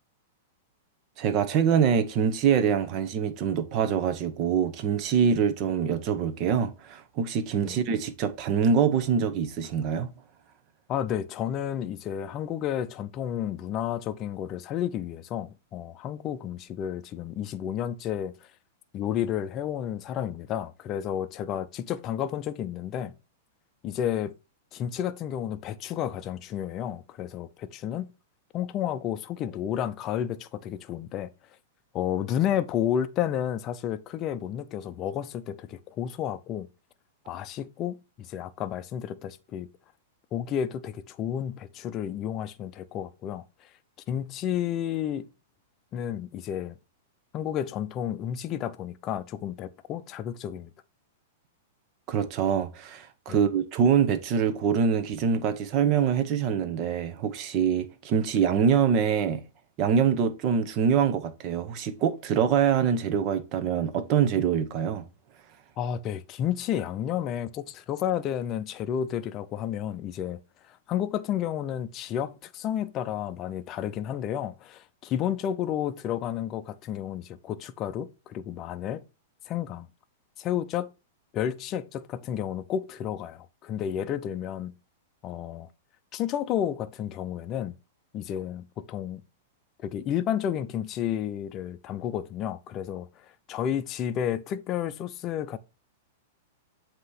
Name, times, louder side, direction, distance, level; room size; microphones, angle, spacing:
voice 1, 1.2-10.1 52.1-59.4 59.8-65.1, right 7 dB, 40° right, 0.9 m, -24 dB
voice 2, 10.9-18.3 18.9-23.1 23.8-24.3 24.7-28.1 28.5-31.3 31.9-36.7 37.3-39.7 40.3-43.4 44.1-45.3 45.9-46.8 47.3-50.7 53.3-53.4 65.8-70.4 70.9-79.0 79.5-79.9 80.4-80.9 81.3-84.7 85.2-85.7 86.1-87.7 88.1-89.2 89.8-93.1 93.5-95.6, left 10 dB, 35° left, 0.5 m, -31 dB
7.8 x 3.0 x 4.8 m
hypercardioid pair, 135°, 0 cm